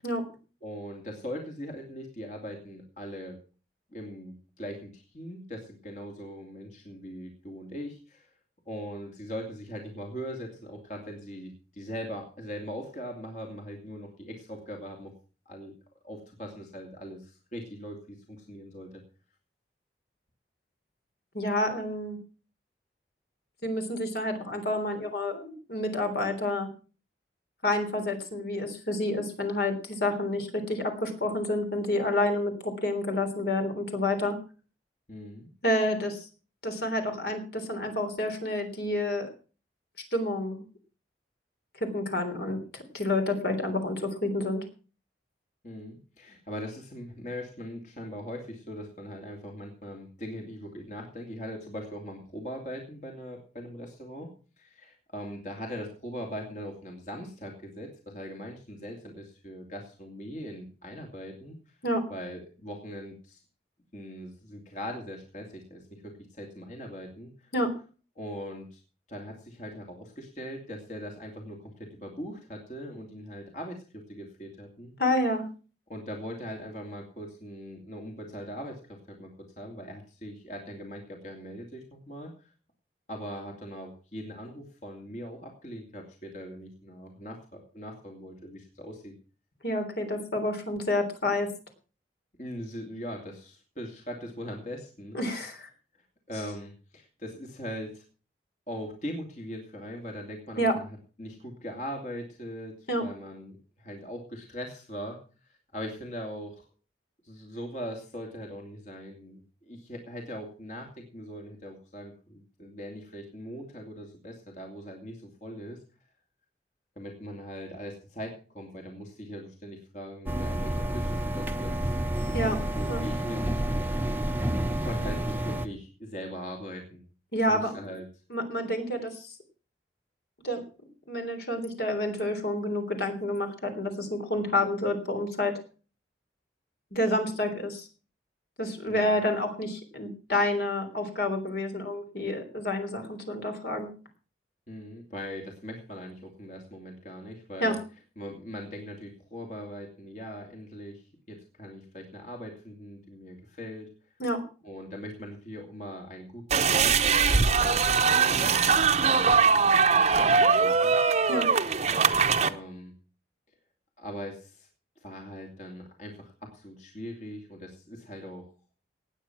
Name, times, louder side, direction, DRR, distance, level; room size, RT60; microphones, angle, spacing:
voice 1, 0.6-3.4 3.9-8.3 8.7-15.1 15.5-15.7 16.0-19.0 35.1-35.5 45.6-54.3 54.6-61.6 62.1-63.4 63.9-67.5 68.2-68.8 69.1-74.9 75.9-82.5 83.1-89.1 92.4-95.2 96.3-98.0 98.7-100.8 101.2-106.7 107.2-115.8 117.0-121.9 122.6-124.0 124.8-127.1 127.5-128.1 138.9-139.1 144.7-147.8 148.2-153.9 154.6-161.0 162.5-162.9 164.0-164.7 165.0-168.5, equal, 45° left, 1 dB, 2.8 m, -41 dB
voice 2, 21.3-22.2 23.6-26.7 27.6-34.3 35.6-36.3 36.6-39.3 40.1-40.6 41.8-44.6 61.8-62.0 67.5-67.7 75.0-75.4 89.6-91.5 95.1-95.7 100.6-100.8 102.9-103.1 122.3-122.6 122.9-123.0 127.3-127.7 128.3-129.3 130.4-130.6 131.1-135.6 136.9-137.9 138.6-143.9 147.6-147.7 154.2-154.4 161.3-161.5, left 1 dB, 60° left, 6 dB, 3.5 m, -29 dB
sound 1, 120.3-125.7, right 1 dB, 10° right, 0.9 m, -29 dB
sound 2, 156.5-162.5, right 5 dB, 35° right, 0.9 m, -22 dB
18.5 x 8.2 x 6.0 m, 0.37 s
head